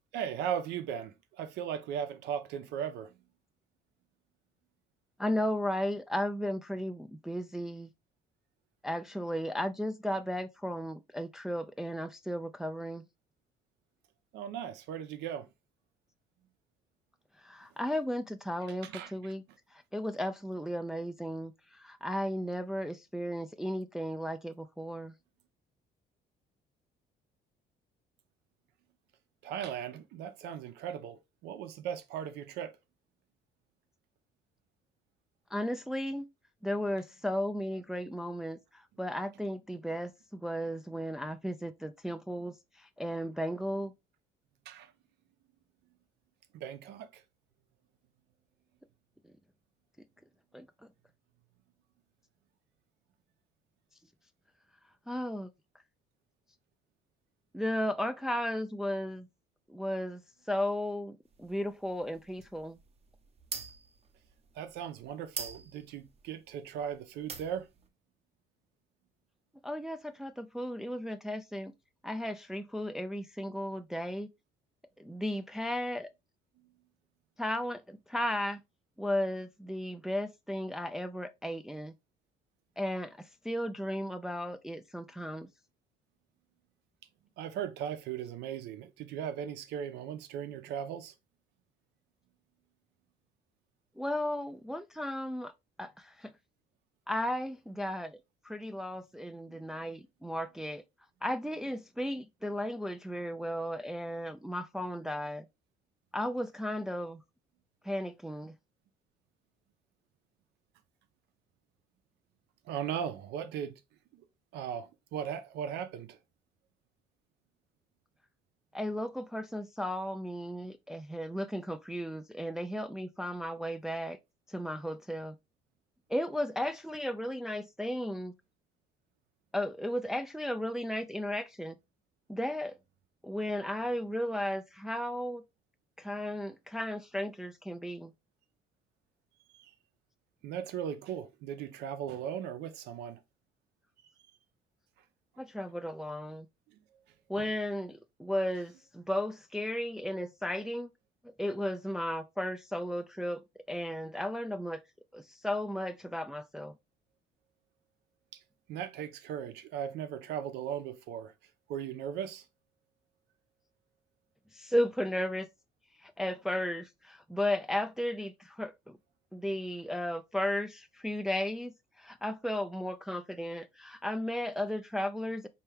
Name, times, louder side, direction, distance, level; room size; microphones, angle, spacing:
voice 1, 0.1-3.1 14.3-15.5 18.8-19.3 29.4-32.7 44.7-44.9 46.5-47.2 64.5-67.7 87.4-91.1 99.5-99.8 112.7-113.8 114.1-114.3 114.5-116.2 139.5-139.7 140.4-143.2 146.7-146.8 147.4-147.5 158.3-158.4 158.7-161.3 161.7-162.4, right 9 dB, 85° right, 0.7 m, -38 dB
voice 2, 5.2-7.9 8.8-13.0 17.4-19.4 19.9-25.1 35.5-36.3 36.6-43.9 50.5-50.7 55.1-55.5 57.5-59.3 59.7-60.2 60.5-62.8 69.6-71.7 72.0-74.3 75.0-76.1 77.4-78.6 79.0-81.9 82.8-83.2 83.4-85.5 94.0-95.5 95.8-96.3 97.1-98.2 98.4-100.8 101.2-105.5 106.1-107.2 107.8-108.5 118.7-124.2 124.5-125.4 126.1-128.3 129.5-131.8 132.3-132.7 133.2-135.4 136.0-138.1 145.4-146.5 147.3-150.9 151.4-153.4 153.7-154.8 155.1-156.7 164.5-165.5 166.0-169.0 169.3-175.5, equal, 5° right, 0.3 m, -35 dB
sound 1, 61.3-66.9 67.2-67.9, right 5 dB, 35° right, 0.8 m, -44 dB
4.4 x 2.9 x 3.4 m
cardioid pair, 110°, 17 cm